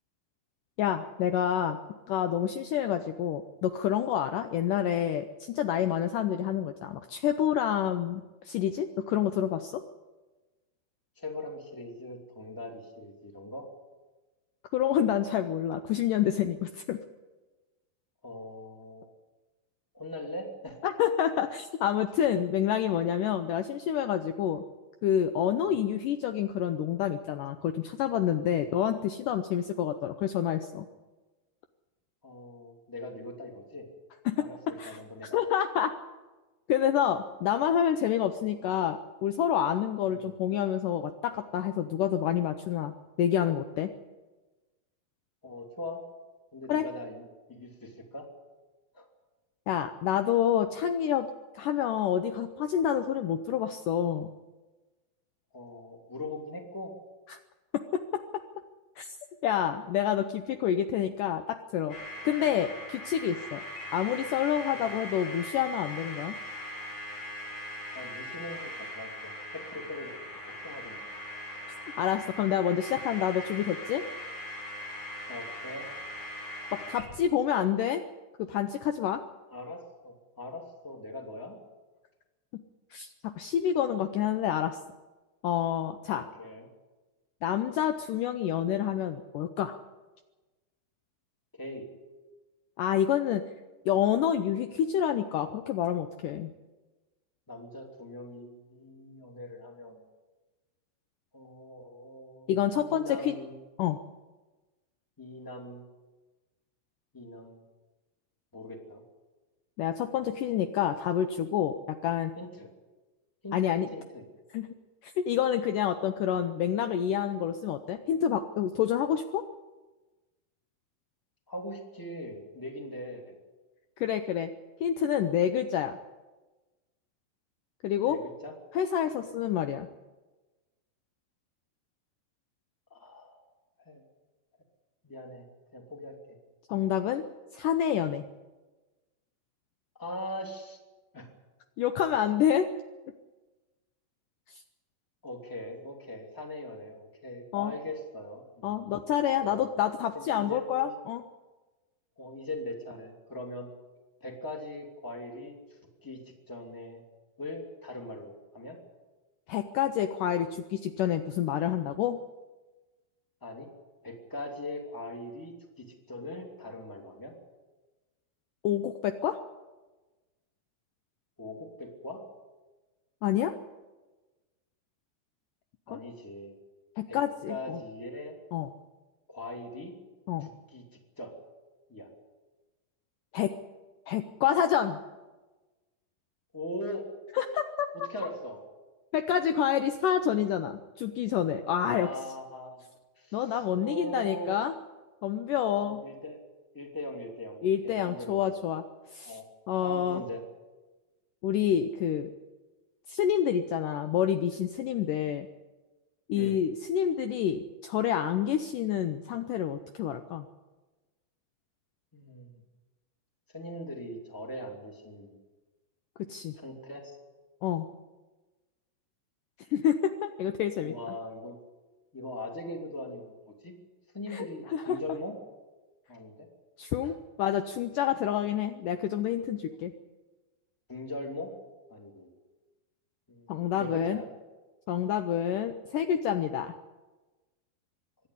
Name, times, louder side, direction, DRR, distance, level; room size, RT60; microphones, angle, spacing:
voice 1, 0.8-1.8 2.1-9.8 14.7-17.0 20.8-24.6 25.0-30.9 34.3-34.4 34.8-35.0 35.3-35.9 36.7-43.9 46.7-46.8 49.7-51.3 51.5-54.3 57.3-57.4 57.9-58.2 59.0-59.2 59.4-62.0 62.3-63.6 63.9-66.4 72.0-74.0 76.7-78.0 78.4-79.2 82.9-83.1 83.4-84.8 85.4-86.3 87.4-89.8 92.8-93.4 93.9-96.5 102.5-103.3 103.8-104.0 109.8-112.3 113.5-113.9 114.5-114.7 115.0-119.4 124.0-124.5 124.8-126.0 127.8-128.2 128.7-129.9 136.7-137.2 137.5-138.2 141.8-142.7 144.5-144.6 147.5-147.7 148.6-151.2 159.5-162.2 168.6-169.4 173.2-173.5 175.9-176.0 177.0-177.8 178.5-178.7 180.3-180.5 183.3-183.5 184.1-185.0 187.4-187.9 189.1-192.1 193.3-194.7 195.2-196.0 197.6-198.8 199.1-199.4 199.7-200.2 201.4-202.3 203.1-205.5 206.3-210.5 216.3-216.5 217.6-217.9 219.7-221.2 224.3-224.5 224.7-225.0 226.8-229.9 233.5-234.2 234.9-236.7, left 10 dB, 75° left, 9 dB, 2.1 m, -28 dB
voice 2, 11.2-13.7 18.2-19.1 19.9-20.8 25.6-25.8 28.6-28.7 32.2-33.9 34.4-35.4 40.1-40.3 45.4-46.0 46.5-47.2 47.5-48.3 48.9-49.1 55.5-56.9 64.7-64.9 67.9-70.1 70.6-71.0 75.3-75.9 79.5-81.6 86.1-86.7 91.5-91.9 97.5-100.0 101.3-103.6 105.2-105.8 107.1-107.6 108.5-109.0 112.4-112.7 113.4-114.2 121.5-123.3 128.0-128.5 132.9-133.4 133.8-134.0 135.0-135.4 135.7-136.2 137.1-137.2 140.0-140.8 141.1-141.3 145.2-148.8 149.4-149.6 150.1-151.0 152.2-153.7 154.2-155.6 156.0-156.2 156.5-157.0 157.4-158.8 163.4-163.7 164.0-167.3 171.4-172.2 175.9-176.5 177.1-177.2 177.5-178.4 179.3-179.9 180.4-180.8 181.2-181.3 181.9-182.1 186.5-187.1 187.9-188.6 191.9-192.8 193.2-193.4 193.7-194.6 195.7-196.4 196.7-198.6 199.3-199.4 199.8-200.4 206.3-206.6 212.1-212.6 213.5-215.4 216.5-217.2 220.8-221.6 222.1-223.3 223.6-223.7 224.1-225.4 226.1-226.5 227.0-227.1 230.9-231.5 231.9-232.3 233.3-234.2, left 1 dB, 5° left, 2 dB, 2.1 m, -40 dB
sound 1, 61.9-77.1, equal, 60° left, 7.9 m, -41 dB
25.5 x 11.0 x 9.9 m, 1.2 s
omnidirectional pair, 4.3 m